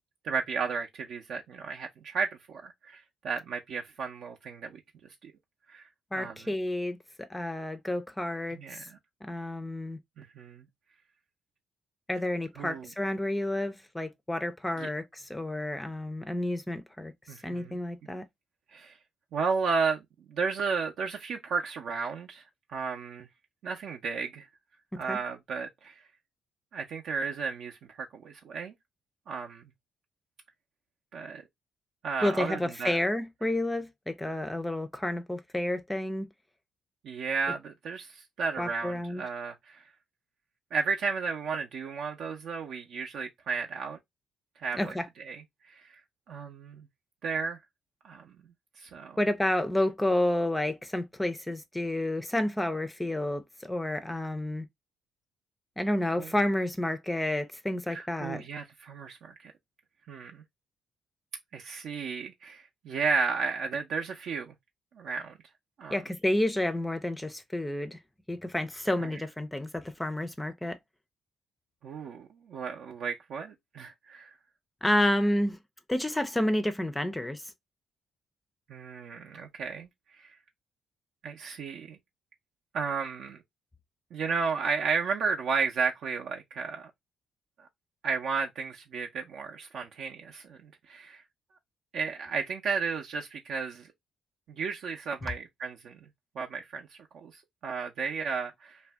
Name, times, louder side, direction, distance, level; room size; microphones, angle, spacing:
voice 1, 0.2-4.8 5.2-5.3 5.7-5.9 6.1-6.3 8.6-9.0 10.2-10.6 12.6-12.9 14.8-14.9 17.3-17.8 18.7-19.0 19.3-20.0 20.3-22.4 22.7-23.3 23.6-24.5 25.0-26.0 26.7-28.7 29.3-29.6 31.1-31.4 32.0-33.0 37.0-39.8 40.7-44.0 44.6-44.9 45.3-45.4 45.7-45.9 46.3-46.9 47.2-47.6 48.0-48.3 48.8-49.2 56.1-56.3 57.9-59.5 60.1-60.4 61.5-64.5 65.0-65.3 65.8-66.0 69.0-69.1 71.8-74.3 78.7-79.9 81.2-82.0 82.7-83.4 84.1-86.9 87.6-87.7 88.0-91.2 91.9-93.9 94.6-96.0 96.4-98.8, right 5 dB, 70° right, 0.5 m, -33 dB
voice 2, 6.1-8.9 9.2-10.0 12.1-17.1 17.4-18.2 25.0-25.2 32.2-36.3 38.6-39.2 44.8-45.1 49.2-54.7 55.8-58.4 65.9-68.0 68.3-70.8 74.8-75.6 75.9-77.5, left 1 dB, 10° left, 0.4 m, -30 dB
2.5 x 2.1 x 3.3 m
cardioid pair, 90°, 0 cm